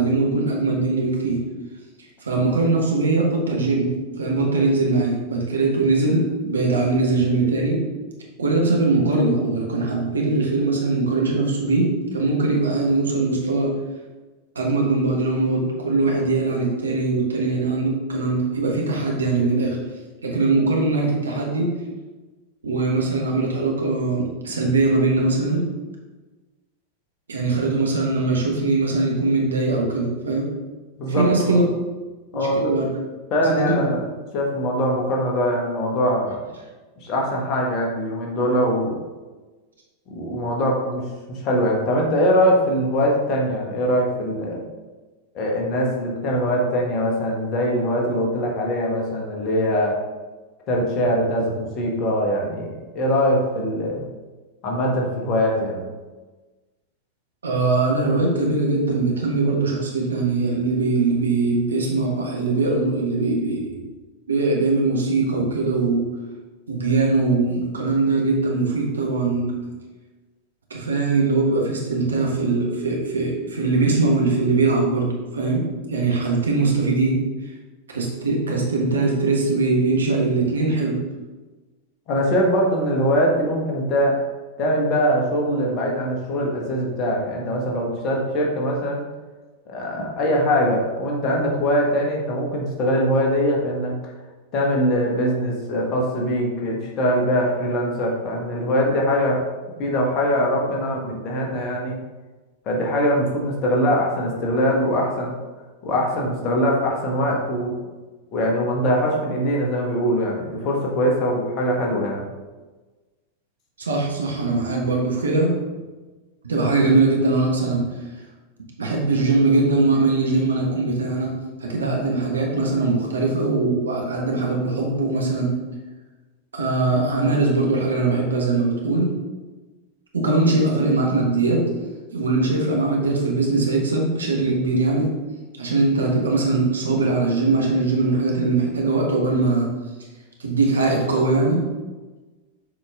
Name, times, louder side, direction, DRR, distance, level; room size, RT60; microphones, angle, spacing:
voice 1, 0.0-1.4 2.2-3.9 4.2-7.8 8.4-13.7 14.5-19.8 20.2-21.7 22.6-25.6 27.3-30.5 31.1-31.6 32.3-32.9 33.5-33.8 57.4-63.7 64.3-66.1 66.7-69.5 70.7-77.2 77.9-81.0 113.8-115.5 116.4-117.8 118.8-121.3 121.6-125.5 126.5-129.1 130.1-131.6 132.1-135.1 135.6-139.7 140.4-141.6, right 3 dB, 70° right, -1 dB, 1.4 m, -21 dB
voice 2, 31.0-31.6 32.3-32.7 33.3-34.0 34.3-36.4 37.0-39.0 40.1-41.0 41.3-44.6 45.3-50.0 50.7-54.0 54.6-55.8 82.1-84.2 84.6-89.0 89.7-93.9 94.5-99.4 99.8-102.0 102.6-105.3 105.8-107.8 108.3-112.2, equal, 35° left, -1 dB, 1.5 m, -22 dB
7.0 x 4.6 x 3.6 m, 1.2 s
figure-of-eight pair, 90°, 0 cm